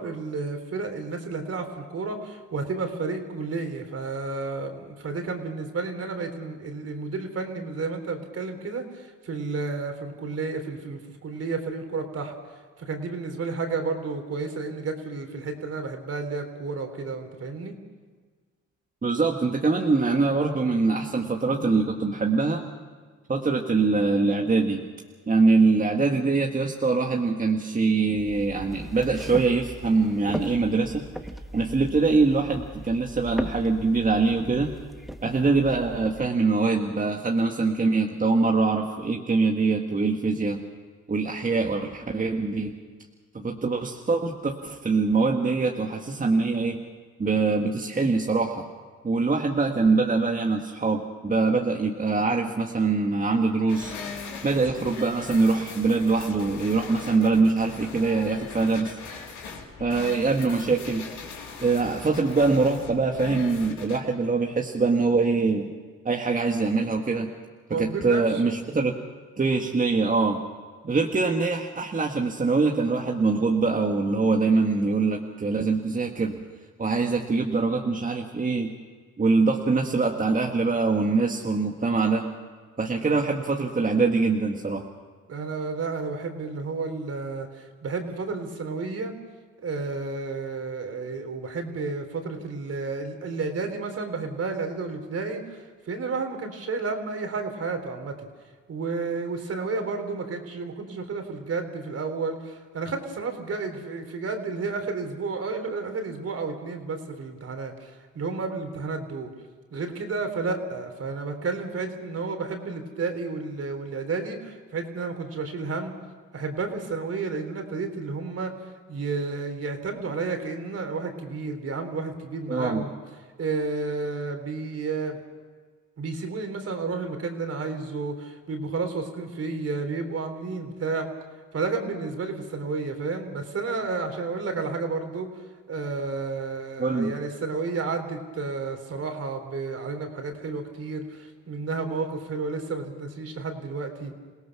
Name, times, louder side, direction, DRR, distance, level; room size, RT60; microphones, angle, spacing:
voice 1, 0.0-12.3 12.8-17.7 67.7-68.5 85.3-89.1 89.6-98.2 98.7-109.3 109.7-115.9 116.3-118.5 118.9-123.0 123.4-125.2 126.0-131.1 131.5-135.3 135.7-144.1, right 4 dB, 50° right, 5 dB, 3.7 m, -31 dB
voice 2, 19.0-22.6 23.3-24.9 25.3-31.1 31.5-34.7 35.2-40.6 41.1-42.7 43.3-46.8 47.2-48.7 49.0-53.9 54.4-59.0 59.8-61.0 61.6-65.7 66.0-67.3 67.8-68.9 69.4-70.4 70.8-76.4 76.8-78.7 79.2-82.2 82.8-84.8 122.5-122.9 136.8-137.1, right 3 dB, 25° right, 1 dB, 1.7 m, -23 dB
sound 1, 28.2-36.3, equal, ahead, 1.3 m, -38 dB
sound 2, 53.7-64.0, left 5 dB, 75° left, 5.4 m, -40 dB
27.5 x 18.0 x 6.1 m, 1.5 s
cardioid pair, 90°, 30 cm